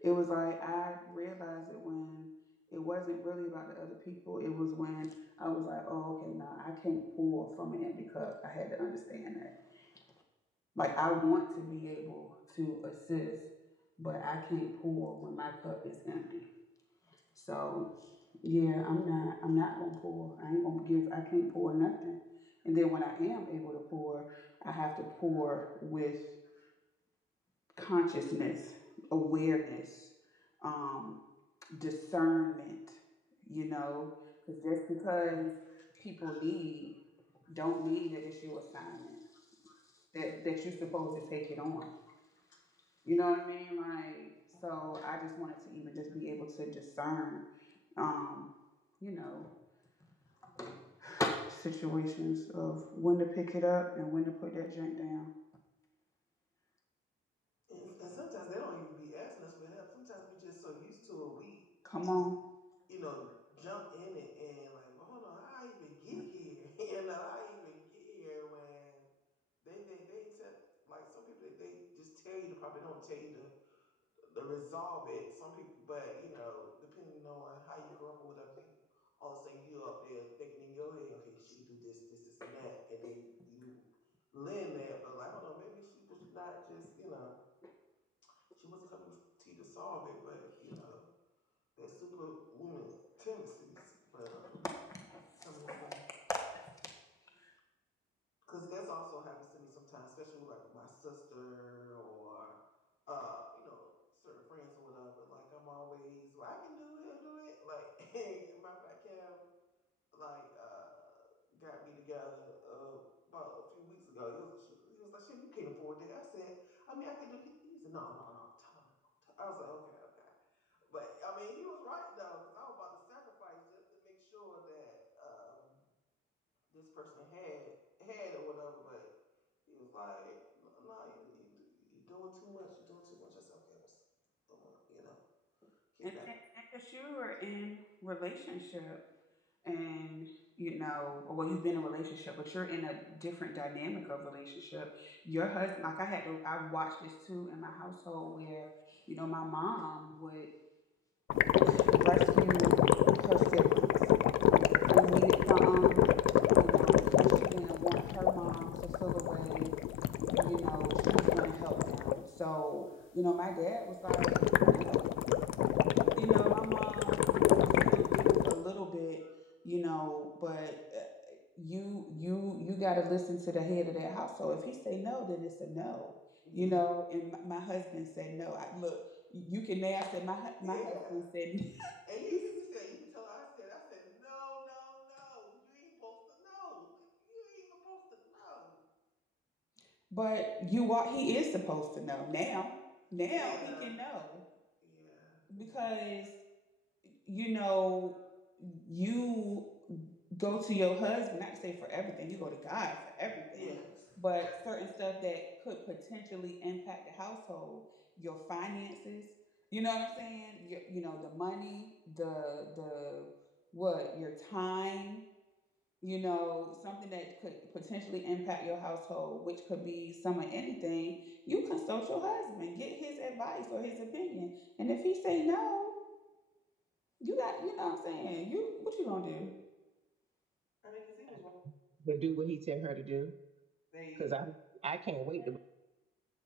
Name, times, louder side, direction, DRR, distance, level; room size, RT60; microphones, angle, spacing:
voice 1, 0.0-2.3 2.7-9.9 10.8-13.4 14.0-16.5 17.4-18.2 18.4-22.2 22.6-26.3 27.8-30.1 30.6-31.2 31.7-33.0 33.5-34.1 34.5-35.5 35.9-36.9 37.5-39.2 40.1-41.9 43.1-44.3 44.6-47.7 48.0-48.5 49.0-49.5 50.4-55.3 61.8-62.3 66.1-66.2 82.4-82.5 94.9-95.2 95.7-95.9 96.3-96.7 97.4-97.5 136.0-136.1 136.7-139.0 139.6-150.5 151.6-154.0 154.7-156.0 156.5-159.7 160.4-165.1 166.2-169.2 169.6-176.1 176.5-179.0 179.3-181.9 182.3-182.4 190.1-192.7 193.1-194.4 195.5-196.3 197.3-198.1 198.6-199.6 199.9-200.1 200.4-203.7 204.2-207.8 208.2-209.2 209.7-213.3 213.7-215.2 216.0-225.9 227.2-229.5, left 1 dB, 15° left, 1 dB, 1.9 m, -37 dB
voice 2, 35.2-35.8 36.2-36.5 37.8-38.0 39.7-39.8 40.9-41.4 50.3-50.4 57.7-61.6 62.9-69.1 69.6-70.5 70.8-73.9 74.2-83.8 84.3-87.4 88.6-91.0 91.8-94.7 95.4-96.0 98.5-102.6 103.1-109.4 110.1-111.2 111.5-113.0 113.3-118.9 119.2-120.3 120.6-125.8 126.7-127.7 128.0-129.1 129.7-134.0 134.5-135.2 135.7-136.3 137.2-137.4 154.4-155.3 159.7-159.8 169.2-169.3 176.4-176.8 180.6-181.3 182.1-188.8 193.3-194.3 194.8-195.8 203.5-204.5 230.8-231.5 233.9-234.3, left 3 dB, 65° left, -3 dB, 4.3 m, -50 dB
sound 1, 151.3-162.2 164.1-168.5, left 13 dB, 85° left, 0.4 m, -27 dB
voice 3, 232.0-233.3 234.2-234.5 234.8-235.6, right 6 dB, 30° right, 13 dB, 0.4 m, -37 dB
11.5 x 7.6 x 4.4 m, 1.1 s
cardioid pair, 90°, 20 cm